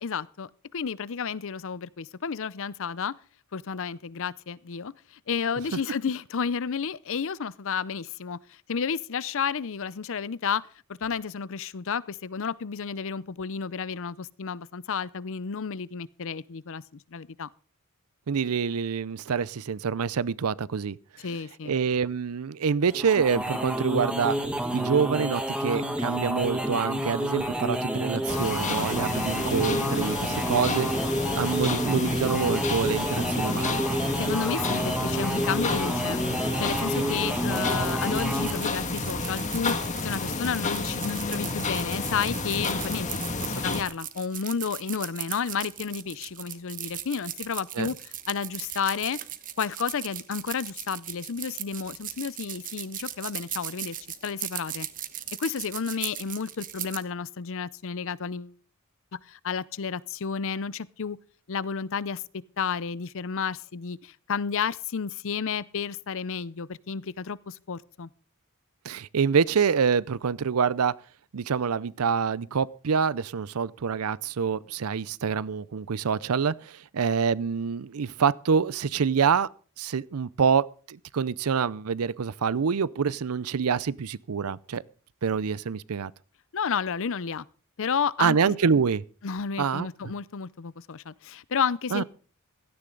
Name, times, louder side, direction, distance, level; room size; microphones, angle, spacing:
voice 1, 0.0-3.1 3.5-4.9 5.3-10.6 11.0-16.8 17.1-17.5 21.2-21.7 34.2-36.2 36.6-48.0 48.3-49.2 49.6-54.0 54.2-54.9 55.4-58.5 59.3-61.2 61.5-62.2 62.6-68.1 86.5-87.4 87.8-88.4 89.2-92.0, left 6 dB, 65° left, 0.6 m, -31 dB
voice 2, 18.3-21.0 21.6-24.4 24.7-30.9 31.3-33.8 47.7-47.9 68.8-71.0 71.3-79.5 79.8-84.8 85.2-86.1 88.2-89.0 89.6-90.1 91.9-92.0, right 6 dB, 85° right, 0.5 m, -26 dB
sound 1, 22.9-38.7, equal, 5° right, 1.8 m, -29 dB
sound 2, 28.3-43.8, left 3 dB, 35° left, 1.7 m, -30 dB
sound 3, 37.5-57.0, right 11 dB, 40° right, 1.1 m, -38 dB
17.0 x 13.0 x 3.9 m
head